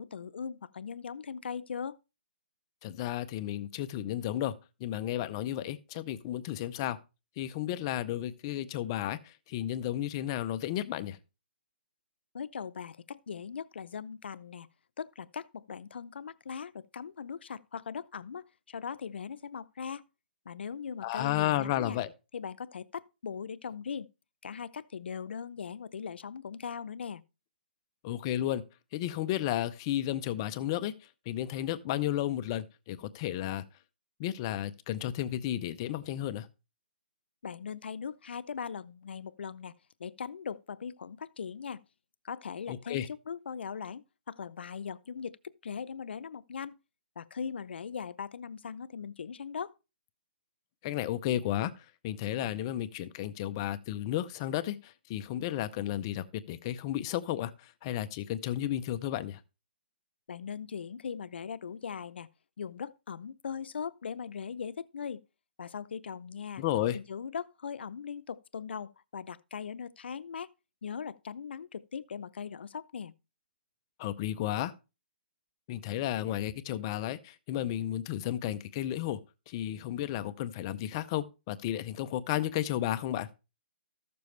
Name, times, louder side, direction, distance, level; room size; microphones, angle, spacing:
voice 1, 0.0-2.0 12.3-14.7 15.0-20.0 20.5-22.0 22.3-24.1 24.4-27.2 37.4-39.7 40.0-41.8 42.2-46.8 47.2-49.7 60.3-62.3 62.6-65.2 65.6-66.6 66.9-70.5 70.8-73.1, left 6 dB, 75° left, 0.6 m, -40 dB
voice 2, 2.8-4.5 4.8-7.0 7.4-11.2 21.0-22.1 28.0-28.6 28.9-30.9 31.3-33.6 34.2-36.5 42.7-43.1 50.8-59.4 66.6-67.0 74.0-74.7 75.7-79.2 79.5-83.3, left 12 dB, 25° left, 0.5 m, -33 dB
14.0 x 6.9 x 3.2 m
hypercardioid pair, 165°, 6 cm